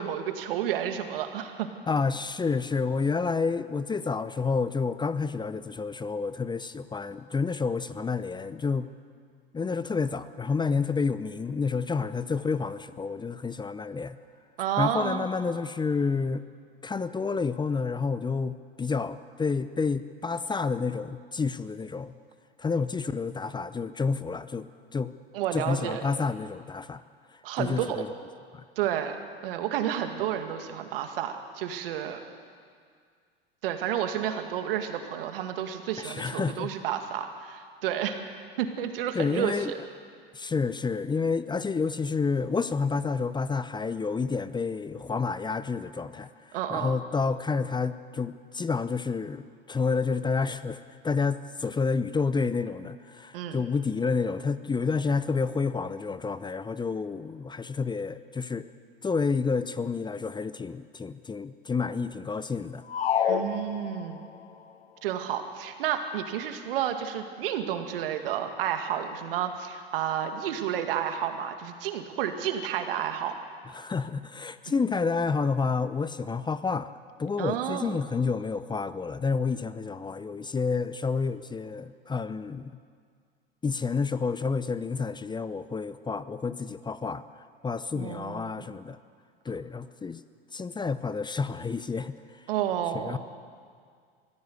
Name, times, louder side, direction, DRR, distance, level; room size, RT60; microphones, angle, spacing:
voice 1, 0.0-1.7 14.6-15.3 25.3-26.0 27.4-28.0 28.8-29.2 29.4-32.2 33.6-38.1 38.6-39.8 46.5-47.0 53.3-53.6 63.3-64.2 65.0-73.3 77.4-78.0 88.0-88.7 92.5-93.2, right 10 dB, 70° right, 6 dB, 2.2 m, -31 dB
voice 2, 1.9-8.9 9.5-14.2 14.8-16.4 16.8-22.1 22.6-25.1 25.5-27.0 27.6-28.1 28.5-28.6 36.0-36.7 39.1-39.7 40.3-58.7 59.0-62.8 73.7-76.9 77.2-82.7 83.6-87.2 87.6-89.0 89.4-90.2 90.5-92.1 92.9-93.2, left 4 dB, 15° left, 14 dB, 0.7 m, -29 dB
sound 1, 62.9-64.4, left 8 dB, 85° left, 1.1 m, -28 dB
24.5 x 15.0 x 8.0 m, 2.1 s
hypercardioid pair, 85°, 29 cm